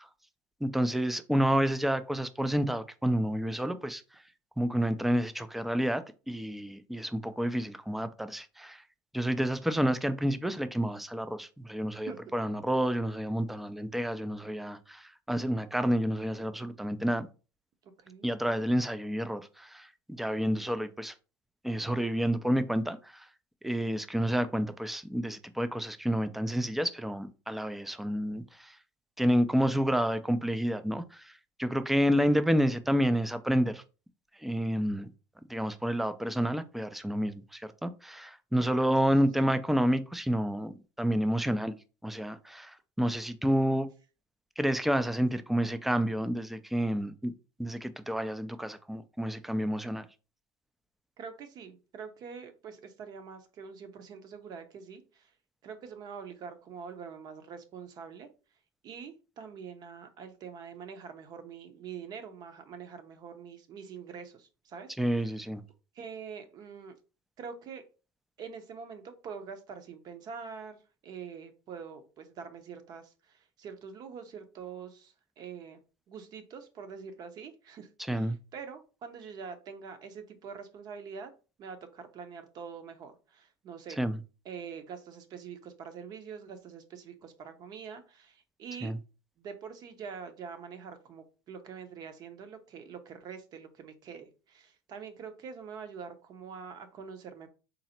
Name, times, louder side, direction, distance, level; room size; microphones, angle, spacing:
voice 1, 0.6-4.0 4.6-8.8 9.1-17.3 18.2-21.1 21.6-23.3 23.6-28.8 29.2-31.3 31.6-33.8 34.4-35.1 35.5-41.8 42.0-43.9 44.6-47.3 47.6-50.1 65.0-65.6 78.1-78.4 84.0-84.2 88.8-89.0, equal, ahead, 0.4 m, -29 dB
voice 2, 17.8-18.3 39.0-39.1 51.2-55.3 55.6-58.3 58.8-65.4 65.9-66.9 67.4-67.8 68.4-75.8 76.1-81.3 81.6-84.0 84.4-88.9 89.4-97.5, right 6 dB, 45° right, 0.8 m, -45 dB
3.9 x 2.0 x 4.3 m
supercardioid pair, 110°, 10 cm